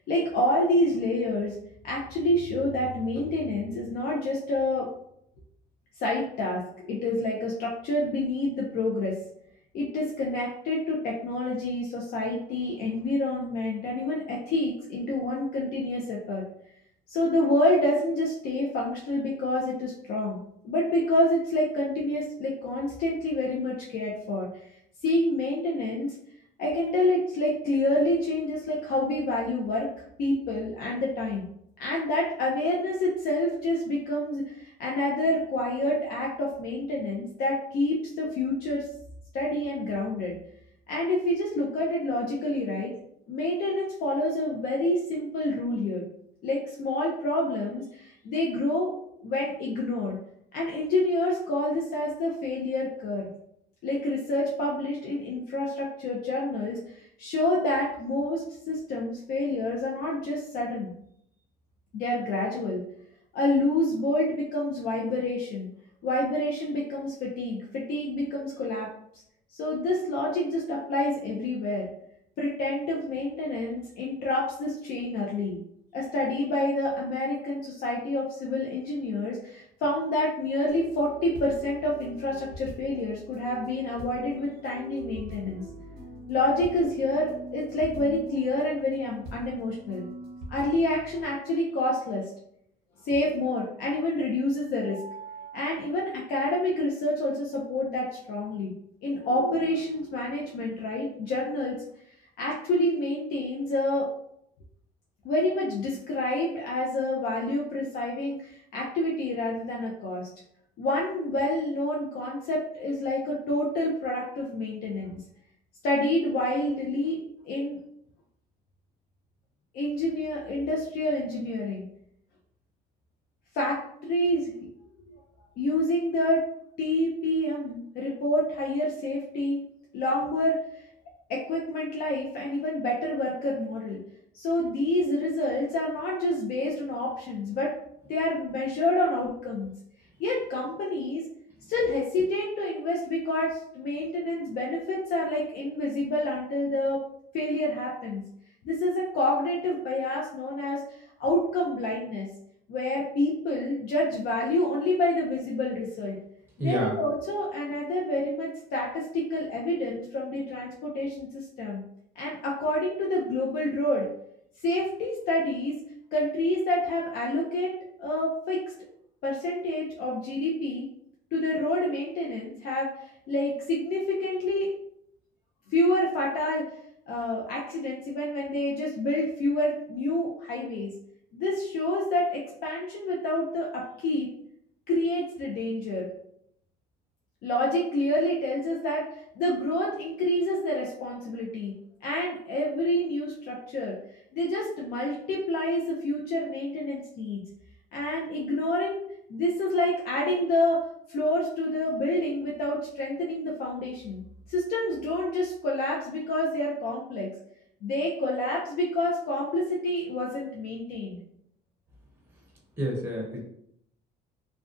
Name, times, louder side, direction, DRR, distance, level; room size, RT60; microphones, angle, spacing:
voice 1, 0.1-1.5 1.8-4.9 6.0-9.2 9.7-16.4 17.1-20.4 20.6-24.7 25.0-26.1 26.6-29.9 30.2-31.5 31.8-38.9 39.3-40.4 40.9-42.9 43.3-46.1 46.4-50.2 50.5-53.3 53.8-60.9 61.9-62.9 63.3-65.7 66.0-68.9 69.5-71.9 72.4-75.6 75.9-85.6 86.3-90.1 90.5-92.2 93.0-98.7 99.0-101.8 102.4-104.1 105.2-110.3 110.8-115.2 115.8-117.8 119.7-121.8 123.5-124.6 125.1-125.2 125.6-126.4 126.8-129.6 129.9-130.8 131.3-134.0 134.3-137.7 138.1-139.7 140.2-141.3 141.7-147.0 147.3-148.2 148.6-152.3 152.7-156.2 156.6-161.8 162.2-164.1 164.6-165.8 166.1-167.7 168.0-168.7 169.2-170.8 171.3-174.7 175.7-176.6 177.1-180.9 181.3-184.3 184.9-186.1 187.4-191.7 192.0-194.0 194.3-197.4 197.9-199.0 199.3-200.8 201.1-204.2 204.5-207.3 207.8-211.2, left 1 dB, 65° left, -2 dB, 0.5 m, -28 dB
sound 1, 80.7-91.2, right 1 dB, 70° right, 0.7 m, -43 dB
voice 2, 156.6-156.9 212.8-213.4, equal, 10° right, -1 dB, 0.6 m, -29 dB
2.4 x 2.2 x 2.4 m, 0.72 s
cardioid pair, 110°, 17 cm